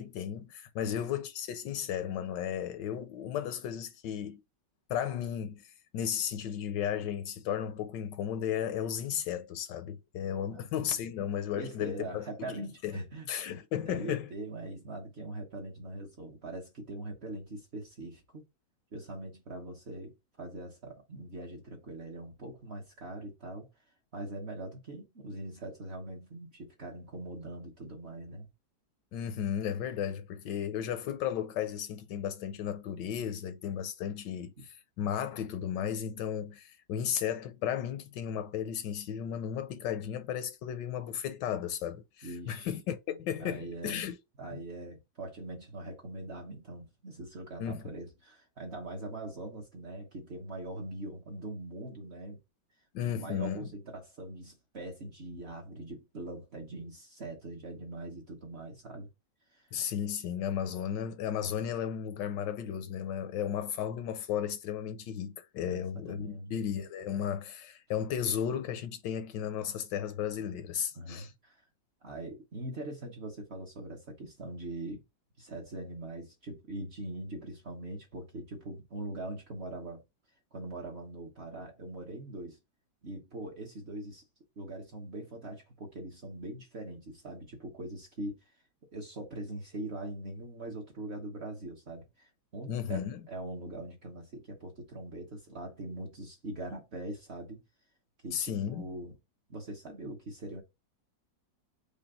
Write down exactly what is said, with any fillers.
tenho, mas eu vou te ser sincero, mano, é, eu, uma das coisas que, pra mim, nesse sentido de viagem, se torna um pouco incômodo é, é os insetos, sabe? É, eu não sei não, mas eu acho que Pois deve é, ter a bastante repelente. inseto. Deveria ter, mas nada que um repelente não resolva. Parece que tem um repelente específico, justamente para você fazer essa viagem tranquila. Ele é um pouco mais caro e tal, mas é melhor do que os insetos realmente te ficarem incomodando e tudo mais, né? Uhum, é verdade, porque eu já fui para locais assim que tem bastante natureza, e tem bastante mato e tudo mais, então o inseto, para mim que tem uma pele sensível, mano, uma picadinha parece que eu levei uma bufetada, sabe? Ixi, aí é, aí é fortemente não recomendável, então, esses lugares Uhum, natureza. Ainda mais Amazonas, que, né, que tem o maior bioma do mundo, né? Maior uhum, concentração de espécies de árvore, de planta, de insetos, de animais e tudo mais, sabe? sim, sim, a Amazônia, a Amazônia ela é um lugar maravilhoso, né? Ela é uma fauna e uma flora extremamente rica, é, eu, eu Exatamente. diria, né? É uma, é um tesouro que a gente tem aqui nas nossas terras brasileiras. Aham. Aí, e interessante você falar sobre essa questão de certos animais, tipo, e de índio principalmente, porque, tipo, um lugar onde que eu morava, quando eu morava no Pará, eu morei em dois. E, pô, esses dois es- lugares são bem fantásticos porque eles são bem diferentes, sabe? Tipo, coisas que eu só presenciei lá em nenhum mais outro lugar do Brasil, sabe? Um é, Uhum, é um lugar onde que eu nasci, que é Porto Trombetas. Lá tem muitos igarapés, sabe? Que, sim. tipo, você sabe o que seria?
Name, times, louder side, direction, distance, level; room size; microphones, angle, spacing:
voice 1, 0.0-4.4 4.9-12.3 12.6-13.0 13.3-14.3 29.1-34.5 35.0-44.2 44.5-44.6 47.6-47.9 52.9-53.7 59.7-71.3 92.7-93.2 98.3-98.8, left 9 dB, 75° left, 1.2 m, -34 dB
voice 2, 11.5-13.3 13.9-18.4 18.9-23.7 24.1-28.5 42.2-42.7 43.4-44.0 44.4-52.4 53.0-59.1 59.5-59.7 65.6-66.6 70.9-71.6 72.0-75.0 75.4-80.0 80.5-82.6 83.0-84.2 84.6-88.5 88.9-97.6 98.2-99.1 99.5-100.6, right 2 dB, 45° right, 1.0 m, -42 dB
5.2 x 2.4 x 4.2 m
omnidirectional pair, 2.0 m